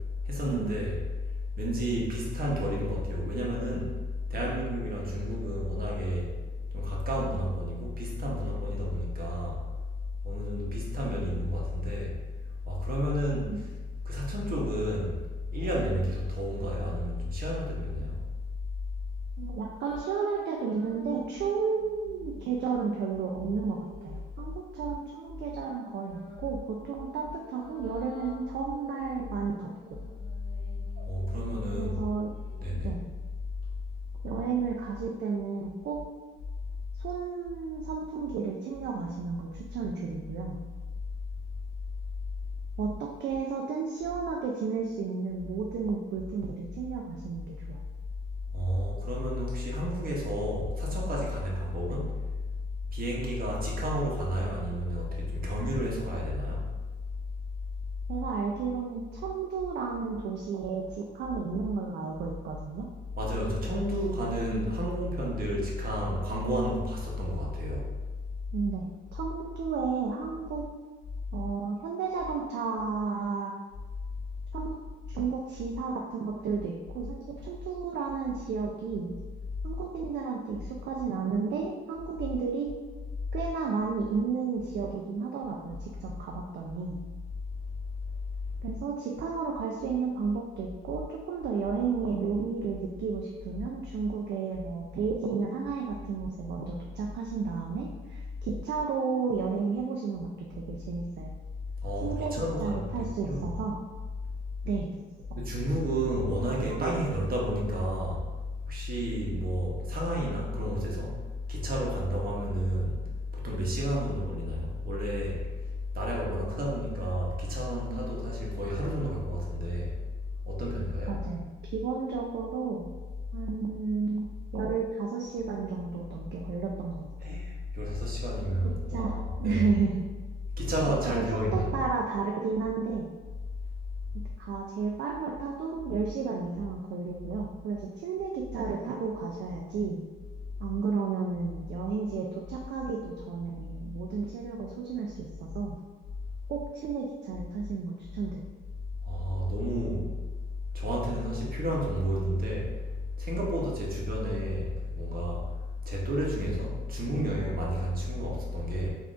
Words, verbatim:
했었는데 왠지 비슷한 결인 것 같아요. 왜냐면은 대한민국이랑 중국은 워낙에 좀 가까운 문화권이고 비슷한 문화권이다 보니까 어느 정도 비슷한 면이 있는 것 같은데, 와 그러면은 그 사천 쪽은 일 년 내내 계속 더운가요? 아니면 좀 시원할 때도 있나요? 약간 시원할 때도 있는데 추운 계절은 별로 없는 것 같아요. 한국처럼 추운 계절은 거의 없고 보통은 따뜻하고 여름엔 정말 많이 덥고. 어 그러면은 그래서 네네. 네, 여행을 가실 때는 꼭 손 선풍기를 챙겨 가시는 걸 추천드리고요. 어떻게 해서든 시원하게 지낼 수 있는 모든 물품들을 챙겨 가시는 게 좋아요. 어 그러면은 혹시 한국에서 사천까지 가는 방법은 비행기가 직항으로 가나요? 아니면 어떻게 좀 경유를 해서 가야 되나요? 제가 알기로는 청두라는 도시에 직항이 있는 걸로 알고 있거든요. 맞아요. 저 청두 가는 항공편들 직항 광고하는 거 봤었던 것 같아요. 네, 청두에 한국 어, 현대자동차 청, 중국 지사 같은 것들도 있고 사실 청두라는 지역이 한국인들한테 익숙하진 않은데 한국인들이 꽤나 많이 있는 지역이긴 하더라고요. 직접 가봤더니. 그래서 직항으로 갈 수 있는 방법도 있고 조금 더 여행의 묘미를 느끼고 싶으면 중국의 뭐 베이징이나 상하이 같은 곳에 먼저 도착하신 다음에 기차로 여행해 보시는 것도 되게 재밌어요. 어 승객 기차로 가는 기차를 것도 탈 수 있군요. 있어서 네. 근데 중국은 워낙에 땅이 넓다 보니까 혹시 뭐 상하이나 그런 곳에서 기차로 간다고 하면은 보통 몇 시간 정도 걸리나요? 원래 나라가 워낙 크다 보니까 기차만 타도 사실 거의 하루 정도 갈 것 같은데 어떤 편인가요? 맞아요. 기본적으로 한 열다섯 시간 정도 넘게 걸렸던 것 같아요. 열다섯 시간이면 기차. 와, 네. 기차가 잘 되어 속도 있나요? 따라 다르긴 한데 가 제일 빠른 걸 타도 열 시간 이상은 걸리고요. 그래서 침대 기차를 타고 가셔야지 안 그러면은 여행지에 도착하기도 전에 모든 체력을 소진할 수 있어서 꼭 침대 기차를 타시는 걸 추천드려요. 아, 너무 저한테는 사실 필요한 정보였는데 생각보다 제 주변에 뭔가 제 또래 중에서 중국 여행을 많이 간 친구가 없었던 게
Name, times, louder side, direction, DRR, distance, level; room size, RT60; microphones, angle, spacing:
voice 1, 0.2-1.0 1.6-4.0 4.3-6.3 6.7-9.6 10.2-12.2 12.7-13.7 14.0-15.2 15.5-18.2 31.0-32.0 32.6-33.0 48.5-52.1 52.9-56.6 63.2-67.9 101.8-103.6 105.4-108.2 108.7-111.1 111.5-113.0 113.3-115.4 115.9-119.9 120.5-121.2 127.2-129.7 130.6-131.9 149.0-150.1 150.7-155.4 155.9-158.9, equal, 50° right, -3 dB, 0.9 m, -31 dB
voice 2, 19.4-29.7 31.7-32.3 32.8-33.0 34.2-36.0 37.0-40.6 42.8-47.8 58.1-62.9 68.5-68.9 69.1-70.7 71.3-73.5 74.5-74.8 75.1-79.2 79.6-82.7 83.3-87.0 88.6-101.3 102.0-103.8 104.6-104.9 106.5-107.0 121.1-122.9 123.3-124.3 124.5-127.4 128.6-129.1 129.4-130.0 131.1-133.1 134.4-140.0 140.6-145.8 146.5-148.4, right 5 dB, 65° right, 0 dB, 0.4 m, -32 dB
sound 1, 19.8-24.3 25.8-32.8, left 1 dB, 20° left, 1.0 m, -50 dB
3.4 x 2.5 x 2.5 m, 1.3 s
cardioid pair, 90°, 20 cm